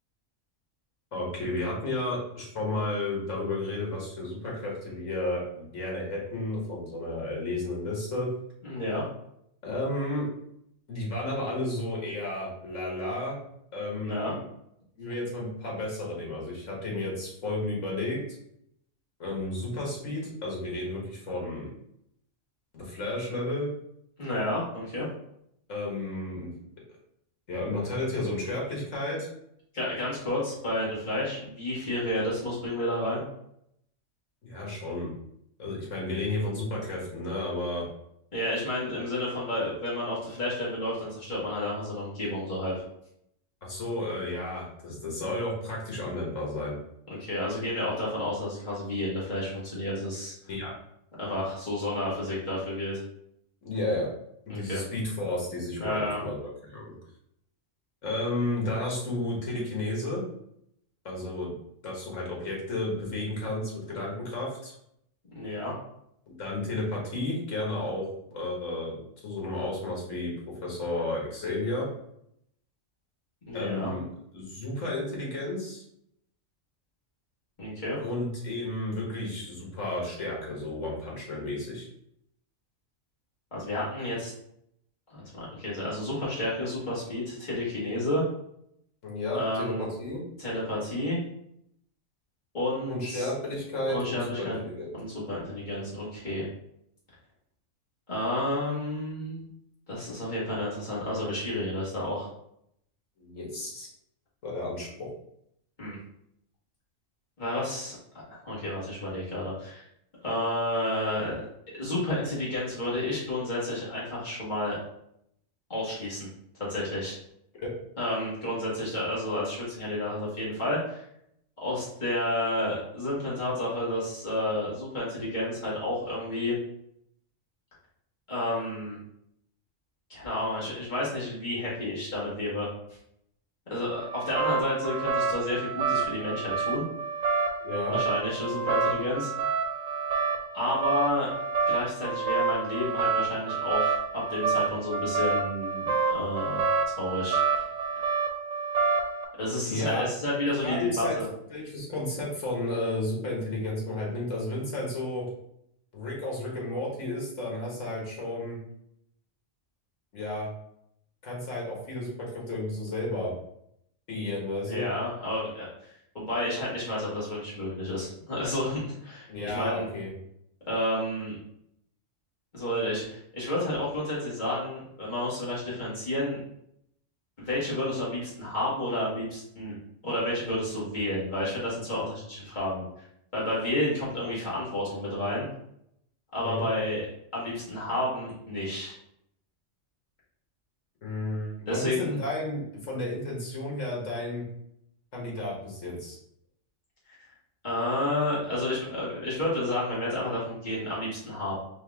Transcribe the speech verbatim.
Okay, wir hatten ja schon mal darüber geredet, was für Superkräfte wir gerne hätten von so einer erlesenen Liste. Ja. Ähm, Die waren aber alle so eher lala. Ja. Ähm, Ich will jetzt mal ein paar bessere nehmen. Also ich hatte mir jetzt folgende überlegt. Ähm, Super Speed, also wir reden wirklich von The Flash Level. Ja, okay. Ähm, ja, Immortality, also Unsterblichkeit. Ga- ganz kurz bei The Flash, wie viel Realismus bringen wir da rein? Ja, schon. Also ich meine, wir reden hier von Superkräften, ne? Aber Ja, ich meine im Sinne von, weil wenn man auf The Flash Level läuft, dann zerstört man halt einfach so eine Umgebung so halb. ach so, äh, ja, das, das soll ja auch praktisch anwendbar sein. Okay, also gehen wir auch davon aus, dass es quasi wie in The Flash funktioniert, dass Ja. einfach so Sonderphysik dafür gilt. Ja, ja. Diese Okay. Speed Force, die sich Ja, hochmachen, also keine Ahnung. Ähm, dann hast du Telekinese, also dass du halt Objekte bewegen kannst mit Gedankenkraft. ja, Dann Telepathie, gerne auch äh, zu so einem Ausmaß wie Professor Xavier. ja, Ähm, Superintelligenz okay. und eben wirklich super Stärke, so One-Punch-Man-mäßig. Also wir hatten jetzt, warte mal, okay, also Superstärke, Superspeed, Telekinese, Ja, ähm, Telepathie, Telepathie und Unsterblichkeit und Unsterblichkeit Superintelligenz. und Superintelligenz. Okay. Ähm, Das ist auf jeden Fall interessant. Also eine schwierige Liste auch. Yes. War der Anspruch. Hm. Weil was? Okay, warte, ich überlege gerade. Äh, Superintelligenz würde ich grundsätzlich einfach schon mal ausschließen, tatsächlich. Okay. Ähm, grundsätzlich, da, also als Spitzenkandidat auf jeden Fall. Aus der simplen Tatsache, dass äh, Superintelligenz halt auch irgendwie, ähm, keine Ahnung, ich, ich weiß nicht, wie happy ich damit wäre. Also auf der anderen Seite könnte es zwar sehr viel Gutes für die Menschheit tun, Ja. wahrscheinlich eine Superintelligenz, aber gleichzeitig wäre mein Leben halt wahrscheinlich auch ab dem Zeitpunkt so ein bisschen äh, traurig. Es ist, es ist halt, Ja, es ist halt die wieder so die Frage ist halt, Debatte. welches Konzept von äh, Superintelligenz man halt nimmt. Also wenn es halt so Rick aus Rick and Morty ist, dann hast du halt schon, ja, kannst du halt auch viele Superkräfte irgendwie so selber kreieren, weißt du? Ja, aber äh, wobei ich halt nicht weiß, ob das wirklich möglich ist. Also, ich Ja, meine, okay. ähm, so, ich, ich würde halt auch grundsätzlich sagen, man muss vielleicht differenzieren, welche würdest du am liebsten haben oder am liebsten, oder welche würdest du wählen? Weil ich finde, das sind zwei unterschiedliche Fragen. Weil bei wählen kommt irgendwie Verantwortung mit rein, aber Mhm. bei am liebsten haben nicht. Mm, Was ist denn Deswegen, dein, von der Intention her, dein Kandidat bis jetzt? äh, also ich, äh, ich würde sagen, wenn wir jetzt einfach davon gehen, am liebsten haben.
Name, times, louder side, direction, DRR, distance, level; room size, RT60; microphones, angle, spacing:
voice 1, 1.1-8.3 9.6-10.3 10.9-13.4 13.7-14.4 15.0-18.2 19.2-21.7 22.7-23.7 25.7-26.5 27.5-29.3 34.4-35.1 35.6-37.9 38.9-39.0 43.6-46.8 50.5-50.7 53.6-54.1 54.5-56.4 56.7-57.0 58.0-60.2 61.1-61.6 61.8-64.7 66.3-70.3 70.6-71.9 73.5-74.0 74.3-75.8 78.0-81.9 89.0-90.2 92.9-94.9 103.2-103.9 104.4-105.1 117.6-117.7 137.6-138.0 149.7-150.0 150.6-151.2 151.5-155.3 155.9-158.6 160.1-160.5 161.2-163.3 164.1-164.9 169.3-170.1 186.4-186.7 191.0-194.4 195.1-196.2, left 2 dB, 75° left, -3 dB, 1.8 m, -32 dB
voice 2, 8.6-9.0 14.0-14.3 24.2-25.1 29.7-33.2 38.3-42.8 47.1-50.3 51.2-53.0 54.5-54.8 55.8-56.2 65.4-65.7 73.5-73.9 77.6-78.0 83.5-84.3 85.1-88.2 89.3-89.9 90.4-91.2 92.5-93.3 93.9-94.6 94.9-96.5 98.1-99.5 99.9-102.3 105.8-106.0 107.4-108.0 108.3-109.8 110.2-111.4 111.8-114.8 115.7-116.3 116.6-117.2 118.0-121.0 121.6-126.5 128.3-129.0 130.1-132.7 133.7-136.8 137.9-139.3 140.5-141.3 141.7-146.6 147.0-147.6 149.4-151.2 164.7-169.3 169.5-169.9 170.7-171.4 172.5-176.4 177.4-179.8 180.0-183.0 183.3-185.5 186.3-187.1 187.3-189.0 191.7-192.2 197.6-201.6, left 1 dB, 35° left, -8 dB, 1.9 m, -31 dB
sound 1, 133.9-149.3, right 5 dB, 75° right, 1.2 m, -28 dB
4.4 x 2.9 x 3.5 m, 0.74 s
omnidirectional pair, 1.3 m